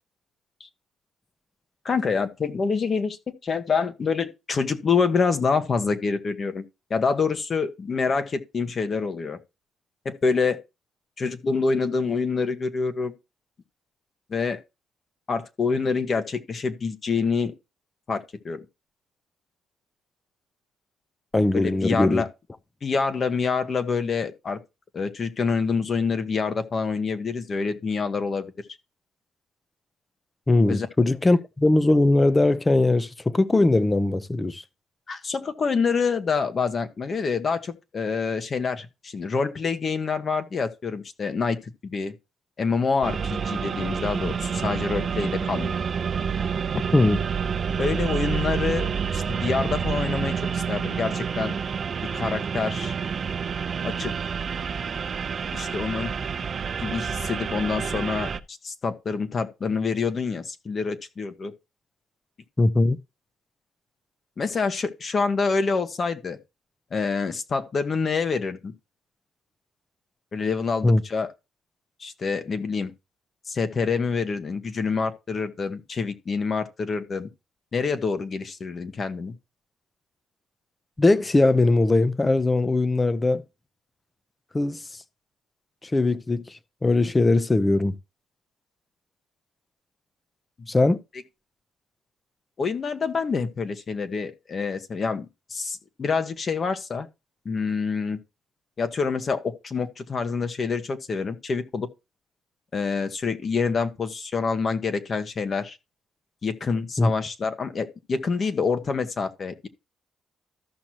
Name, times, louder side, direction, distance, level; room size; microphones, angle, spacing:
voice 1, 1.8-3.2 3.4-6.6 6.9-9.4 10.0-10.6 11.2-13.1 14.3-14.6 15.3-17.5 18.1-18.6 21.5-22.3 22.8-24.6 24.9-28.5 30.7-30.9 35.1-42.1 42.6-45.8 47.8-51.5 52.1-52.9 53.8-54.1 55.5-56.1 56.8-61.5 64.4-66.4 66.9-68.7 70.3-71.3 72.0-72.9 73.5-77.3 77.7-79.3 92.6-97.1 97.4-98.2 98.8-101.9 102.7-105.8 106.4-109.7, left 5 dB, 45° left, 1.3 m, -26 dB
voice 2, 21.3-22.2 30.5-34.6 46.9-47.2 62.6-63.0 70.8-71.0 81.0-83.4 84.5-84.8 85.8-88.0 90.7-91.0 107.0-107.1, left 2 dB, 20° left, 0.7 m, -20 dB
sound 1, 43.0-58.4, right 6 dB, 45° right, 0.7 m, -28 dB
13.5 x 6.1 x 2.9 m
cardioid pair, 90°, 0 cm